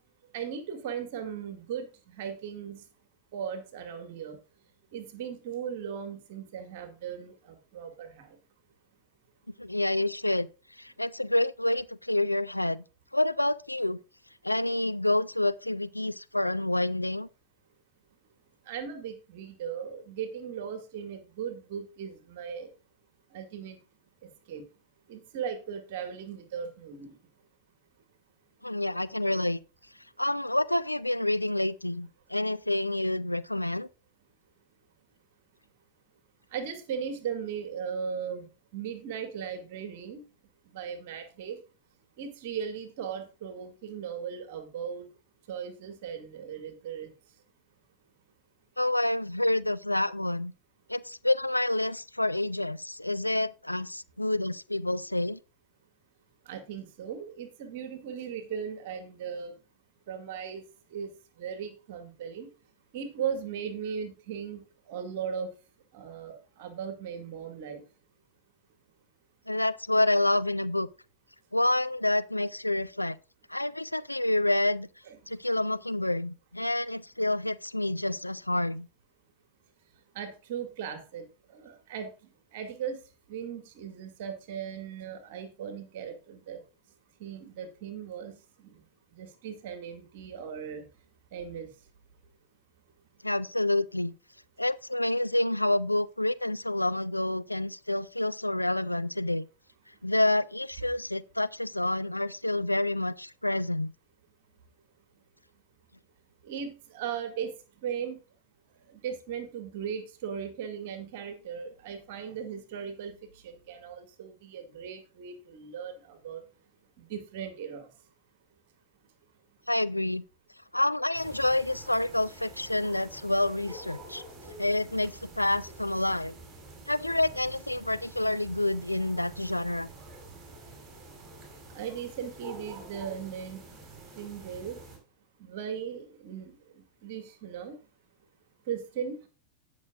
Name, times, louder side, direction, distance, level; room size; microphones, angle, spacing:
voice 1, 0.3-2.8 3.3-4.4 4.9-8.4 18.7-22.7 23.3-23.8 24.2-24.6 25.1-27.2 36.5-38.5 38.7-40.2 40.7-41.6 42.2-45.1 45.5-47.1 56.5-59.5 60.1-60.6 60.9-61.1 61.4-62.5 62.9-65.5 65.9-67.8 75.1-75.2 80.1-81.3 81.5-82.1 82.5-83.0 83.3-86.6 87.2-88.8 89.1-90.8 91.3-91.7 106.4-107.5 107.8-108.2 108.9-113.1 113.4-116.4 117.0-117.9 131.7-133.6 134.2-134.8 135.4-137.8 138.7-139.3, right 7 dB, 50° right, 2.2 m, -37 dB
voice 2, 9.6-10.5 10.8-12.8 13.1-14.0 14.4-17.3 28.6-29.6 30.2-33.9 48.8-50.5 50.9-55.4 69.5-70.9 71.5-73.2 73.5-74.9 75.3-78.9 93.2-94.1 94.6-99.4 100.0-103.9 119.7-120.2 120.7-124.2 124.6-126.4 126.9-129.9, left 1 dB, 85° left, 0.5 m, -28 dB
sound 1, 121.1-135.0, right 2 dB, 20° right, 6.4 m, -48 dB
18.5 x 6.4 x 2.4 m
figure-of-eight pair, 90°, 0 cm